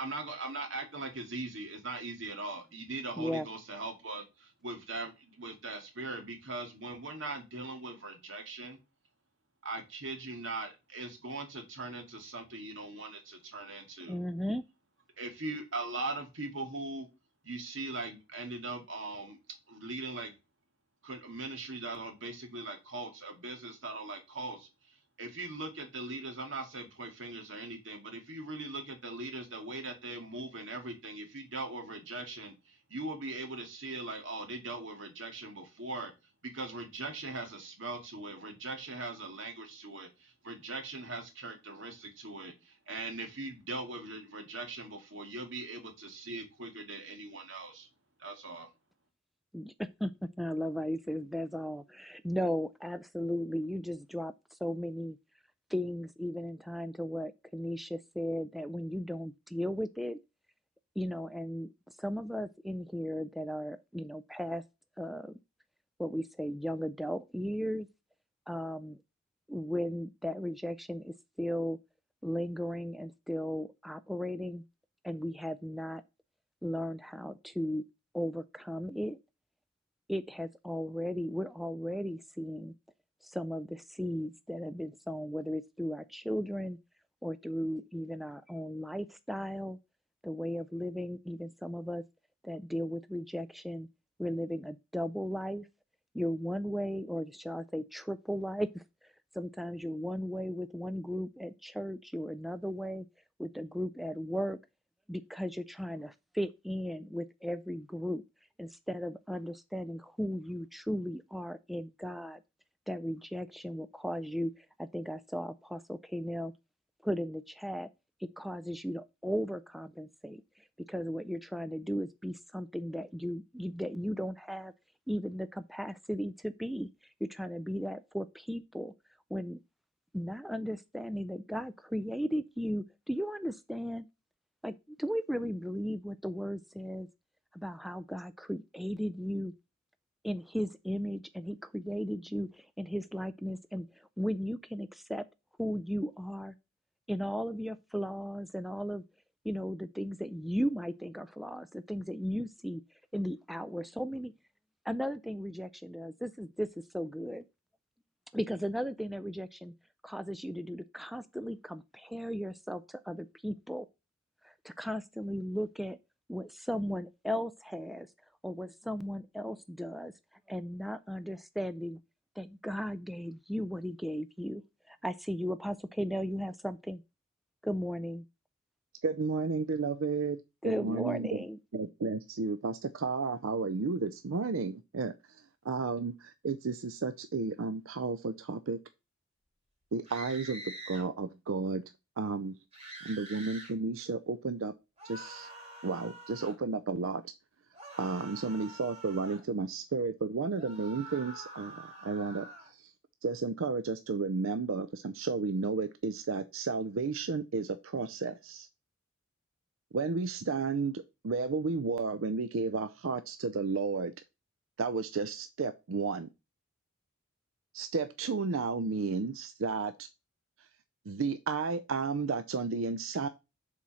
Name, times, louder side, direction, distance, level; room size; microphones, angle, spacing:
voice 1, 0.0-8.8 9.6-14.2 15.2-17.1 17.4-19.4 19.7-20.3 21.0-36.1 36.4-47.9 48.2-48.7, right 2 dB, 65° right, 2.2 m, -40 dB
voice 2, 14.1-14.6 49.5-55.2 55.7-60.2 61.0-61.7 62.0-64.6 65.0-65.3 66.0-67.9 68.5-69.0 69.5-71.8 72.2-74.6 75.0-76.0 76.6-77.8 78.1-79.2 80.1-82.7 83.2-86.8 87.2-89.8 90.2-92.0 92.4-93.9 94.2-95.7 96.1-98.8 99.3-103.0 103.4-104.6 105.1-108.2 108.6-112.4 112.9-114.5 114.8-116.5 117.0-117.9 118.4-120.4 120.9-124.7 125.1-126.9 127.2-128.9 129.3-129.6 130.1-134.1 134.6-137.1 137.5-139.5 140.2-145.2 145.6-146.6 147.1-149.0 149.4-152.8 153.1-154.3 154.9-156.7 156.9-157.5 158.3-159.7 160.0-163.9 164.4-166.0 166.3-168.1 168.4-170.1 170.5-172.0 172.4-174.6 174.9-177.0 177.6-178.2 180.6-181.6, equal, ahead, 0.4 m, -36 dB
voice 3, 179.0-180.4 180.6-181.4 181.7-185.1 185.6-188.8 189.9-191.8 192.2-192.6 193.0-194.7 195.0-195.5 195.8-197.2 198.0-202.5 202.8-202.9 203.2-208.7 209.9-214.1 214.8-216.3 217.7-220.1 221.1-223.3, right 4 dB, 85° right, 0.6 m, -32 dB
sound 1, 190.0-191.0 192.7-193.7 195.0-196.6 197.7-199.4 200.6-202.7, right 2 dB, 30° right, 3.0 m, -46 dB
7.3 x 4.3 x 6.2 m
head